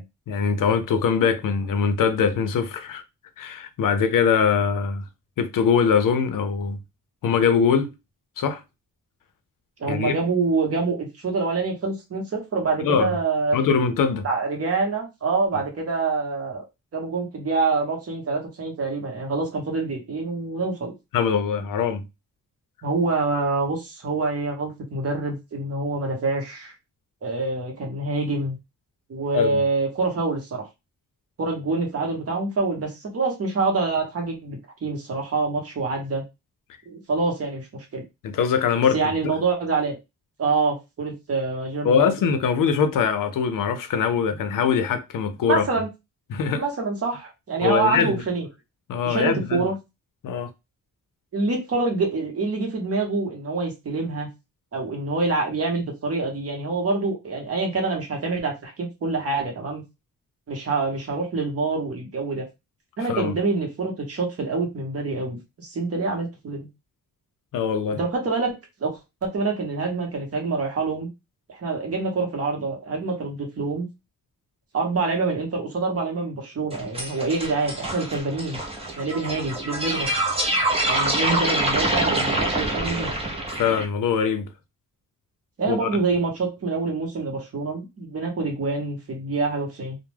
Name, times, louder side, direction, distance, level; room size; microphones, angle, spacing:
voice 1, 0.0-3.0 3.4-5.0 5.4-6.8 7.2-7.9 8.4-8.6 9.9-10.1 12.8-13.2 13.5-14.3 21.1-22.0 29.3-29.6 38.2-39.0 39.2-39.3 41.8-45.6 46.3-46.6 47.6-48.2 48.9-49.7 50.2-50.5 63.1-63.3 67.5-68.0 83.5-84.5 85.7-85.9, left 6 dB, 75° left, 0.5 m, -22 dB
voice 2, 9.8-13.6 14.2-16.6 16.9-20.9 22.8-26.7 27.2-28.6 29.1-30.6 31.4-36.2 36.9-38.0 38.9-39.9 40.4-42.1 45.4-45.9 46.5-48.5 49.0-49.7 51.3-54.3 54.7-59.8 60.5-62.4 63.0-66.7 67.9-71.1 71.5-73.9 74.7-78.6 79.0-80.1 80.8-83.1 85.6-90.0, right 3 dB, 45° right, 0.9 m, -26 dB
sound 1, 76.7-83.9, right 1 dB, 20° right, 0.5 m, -25 dB
2.2 x 2.1 x 3.2 m
wide cardioid pair, 165°, 33 cm